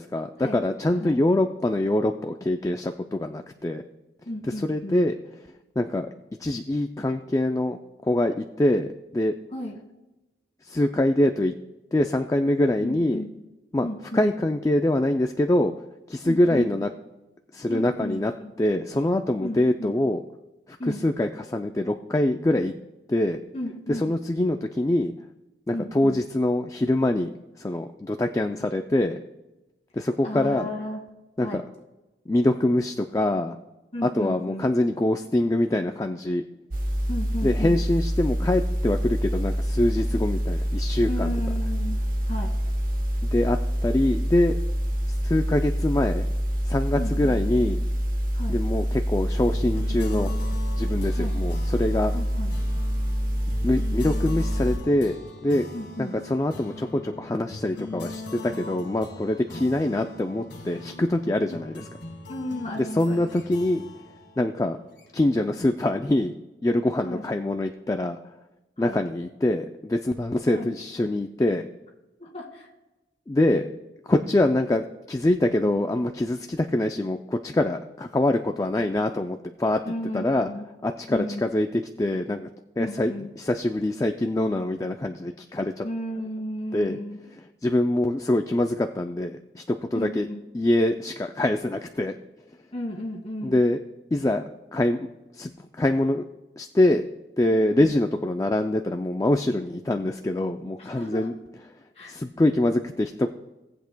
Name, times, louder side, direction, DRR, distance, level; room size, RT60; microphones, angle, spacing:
voice 1, 0.0-3.8 4.6-5.2 5.8-6.1 6.4-9.3 10.6-11.5 11.9-13.2 13.7-13.9 14.1-15.7 16.1-16.9 17.5-18.3 18.6-20.2 20.7-20.8 21.0-22.7 23.1-23.4 23.9-25.1 25.7-27.3 27.6-29.2 29.9-30.7 31.4-31.6 32.3-33.6 34.0-36.4 37.4-41.3 43.2-44.6 45.1-46.3 46.7-47.8 48.5-50.3 50.8-52.1 53.6-55.2 55.4-55.7 56.0-61.8 62.8-63.9 64.4-64.8 65.1-66.3 66.6-68.2 68.8-71.7 73.3-73.7 74.1-79.8 80.1-80.5 80.8-82.5 82.8-83.1 83.4-85.8 86.7-87.0 87.3-90.3 90.5-92.1 93.4-93.8 94.1-95.1 95.3-95.5 95.8-96.2 96.6-97.0 97.4-101.3 102.1-103.3, left 1 dB, 20° left, 5 dB, 0.3 m, -24 dB
voice 2, 4.3-5.1 9.5-9.8 12.8-13.3 13.8-14.3 16.2-16.7 17.7-18.5 19.4-20.0 20.8-21.0 23.5-24.0 25.7-26.2 30.2-31.0 31.4-31.7 33.9-34.7 37.1-37.8 41.1-42.0 42.3-42.6 46.9-47.4 48.3-48.6 51.1-51.4 52.1-52.5 55.7-56.2 59.5-59.6 61.5-61.6 62.3-63.4 67.0-67.2 68.8-69.0 70.5-70.7 72.2-72.7 79.8-80.7 81.1-81.4 82.8-83.3 85.8-87.2 89.9-90.4 92.7-93.6 97.8-97.9 100.8-101.3 101.9-102.2, left 1 dB, 35° left, 0 dB, 2.0 m, -34 dB
sound 1, 36.7-54.8, equal, 50° right, 1.1 m, -26 dB
sound 2, 49.5-65.4, left 2 dB, 80° left, 1.6 m, -41 dB
18.0 x 8.1 x 2.2 m, 1.1 s
head